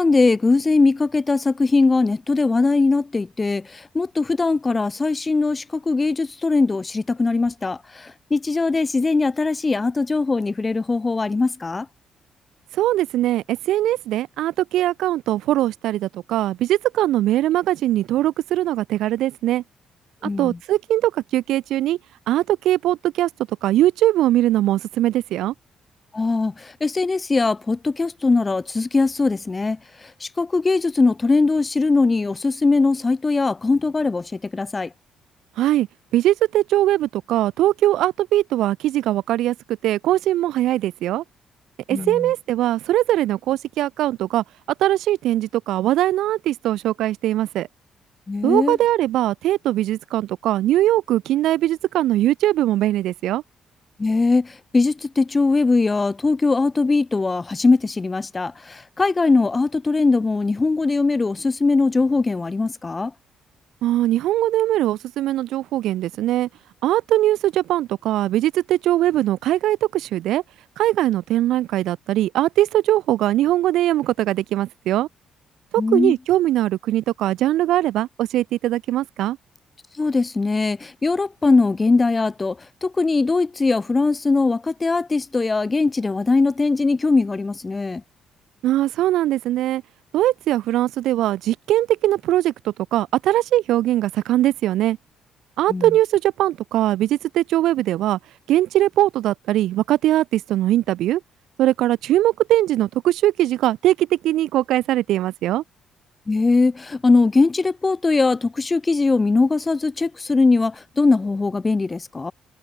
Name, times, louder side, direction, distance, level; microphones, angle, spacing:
voice 1, 0.0-11.9 20.2-20.6 26.1-29.8 30.2-34.9 41.9-42.3 48.3-48.8 54.0-63.1 75.8-76.1 80.0-88.0 95.7-95.9 106.3-112.3, left 3 dB, 15° left, 0.4 m, -20 dB
voice 2, 12.8-19.6 20.2-22.0 22.3-23.3 23.6-25.5 35.6-35.9 36.1-41.2 41.9-44.4 44.8-47.7 48.4-53.4 63.8-66.5 66.8-70.4 70.8-75.1 75.9-79.4 88.6-89.8 90.1-95.0 95.6-98.2 98.5-101.2 101.6-105.6, right 14 dB, 80° right, 0.5 m, -21 dB
cardioid pair, 165°, 0 cm